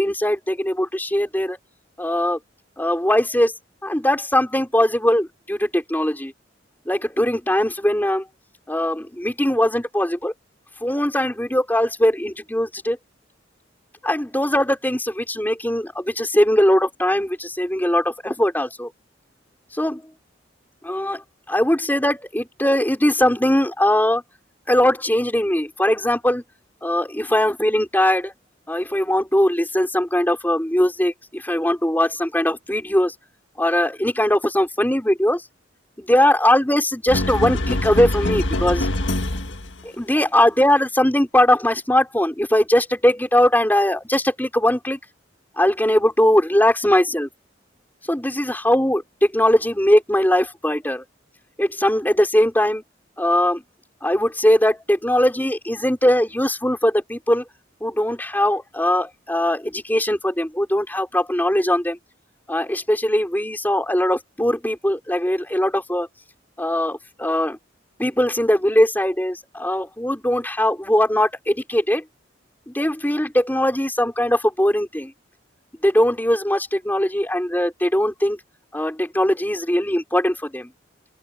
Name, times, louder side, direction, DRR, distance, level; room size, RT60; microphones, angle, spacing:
voice 1, 0.0-1.6 2.0-2.4 2.8-3.5 3.8-6.3 6.9-8.2 8.7-10.3 10.8-13.0 14.0-18.9 19.7-20.0 20.8-24.2 24.7-26.4 26.8-28.3 28.7-33.1 33.6-35.4 36.0-38.9 39.8-45.0 45.6-47.3 48.1-51.0 51.6-52.8 53.2-53.6 54.0-57.4 57.8-62.0 62.5-66.1 66.6-67.6 68.0-72.0 72.7-75.1 75.8-78.4 78.7-80.7, left 1 dB, 10° left, 4.3 m, -20 dB
sound 1, 37.1-39.8, left 1 dB, 75° left, 1.9 m, -24 dB
open air
head